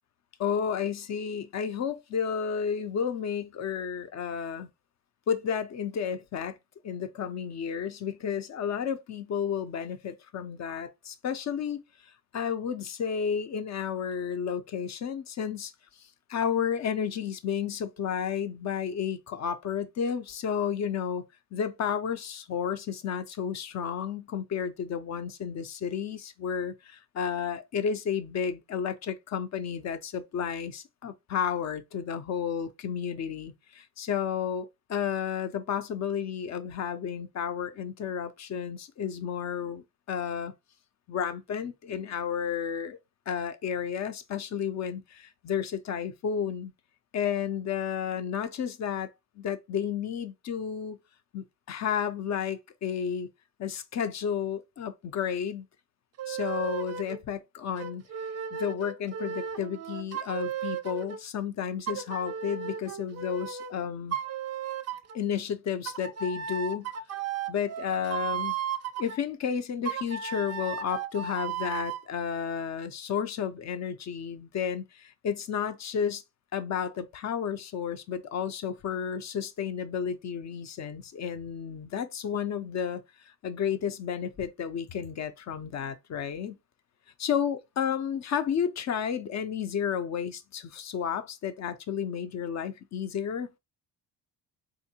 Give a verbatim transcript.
Oh, I see. I hope they will make or uh, put that into effect in the coming years because a lot of people will benefit from that, especially I would say in our location since our energy is being supplied by a cooperative. So, you know, the power source is not so strong compared to the ones in the cities where uh, it is a big electric company that supplies uh, power to the whole community. So, uh, the possibility of having power interruptions is more uh, rampant in our uh, area, especially when there's a typhoon. And uh, not just that, that they need to have like a, a schedule upgrade. So the effect on the work and productivity of people sometimes is halted because of those um, initiatives that they do. But um, if in case in the future we'll opt to have that uh, source of energy, then it's not just about the power source, but also for sustainability reasons. And that's one of the uh, greatest benefit that we can get from that, right? So, um, have you tried any zero waste swaps that actually made your life easier?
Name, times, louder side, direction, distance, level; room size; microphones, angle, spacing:
voice 1, 0.4-4.7 5.3-6.6 6.8-11.8 12.3-15.7 16.3-21.2 21.5-40.5 41.1-43.0 43.3-46.7 47.1-49.1 49.4-51.0 51.3-53.3 53.6-55.6 56.3-58.0 58.5-64.2 65.1-66.9 67.5-68.5 69.0-76.2 76.5-83.0 83.4-86.6 87.2-93.6, left 7 dB, 45° left, 0.5 m, -32 dB
sound 1, 56.2-57.2 57.8-61.2 61.9-63.7 64.1-65.2 65.9-69.2 69.9-72.1, right 8 dB, 40° right, 0.4 m, -35 dB
3.6 x 2.5 x 2.7 m
cardioid pair, 100°, 41 cm